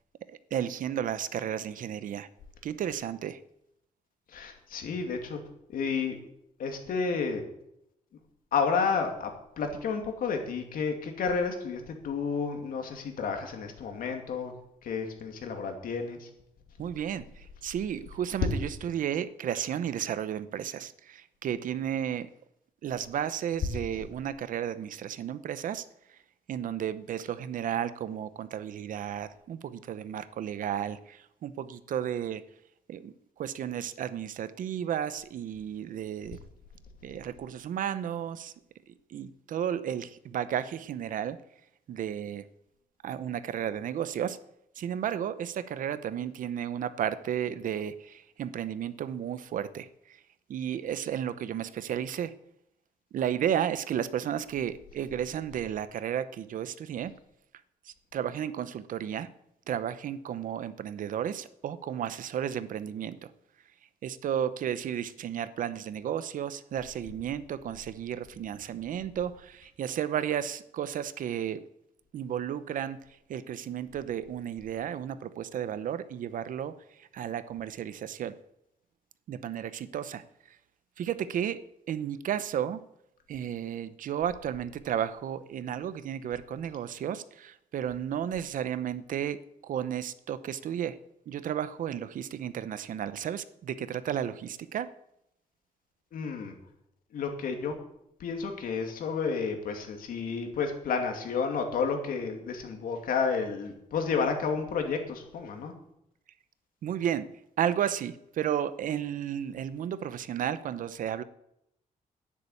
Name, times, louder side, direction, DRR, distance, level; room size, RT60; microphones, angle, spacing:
voice 1, 0.3-2.3 2.6-3.4 16.8-22.3 22.8-26.2 26.5-32.4 32.9-36.4 37.0-38.5 39.1-41.4 41.9-42.5 43.0-44.4 44.7-50.2 50.5-52.3 53.1-57.1 57.9-59.3 59.7-63.3 64.0-71.6 72.1-73.0 73.3-78.4 79.3-80.6 81.0-81.6 81.9-82.8 83.3-91.0 91.3-94.9 106.8-107.3 107.6-111.2, right 9 dB, 70° right, 14 dB, 0.8 m, -33 dB
voice 2, 4.3-5.4 5.7-6.2 6.6-7.4 8.5-9.3 9.6-14.5 14.8-16.3 96.1-96.5 97.1-97.7 98.2-105.7, left 5 dB, 85° left, 4 dB, 2.7 m, -31 dB
11.0 x 10.0 x 8.4 m, 0.80 s
wide cardioid pair, 175°, 14 cm